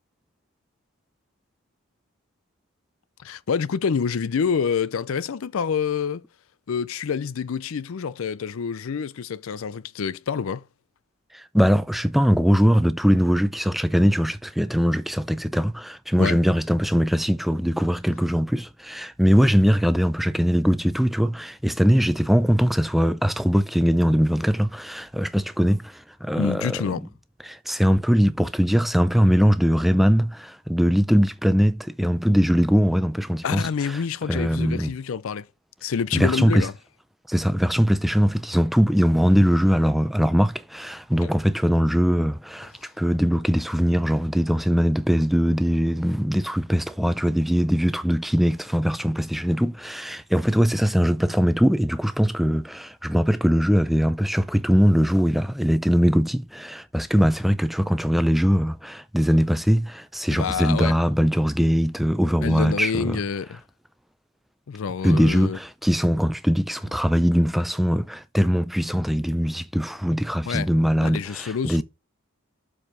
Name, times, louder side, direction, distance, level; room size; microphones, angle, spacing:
voice 1, 3.2-6.2 6.7-10.6 16.2-16.4 26.4-27.0 33.4-35.5 35.8-36.7 41.2-41.3 60.3-61.0 62.4-63.6 64.7-65.6 70.5-70.7 71.0-71.8, left 6 dB, 75° left, 0.4 m, -27 dB
voice 2, 11.3-27.0 27.4-34.0 34.3-34.9 36.1-36.7 37.3-63.2 65.0-71.8, equal, ahead, 0.4 m, -21 dB
7.3 x 4.8 x 3.8 m
head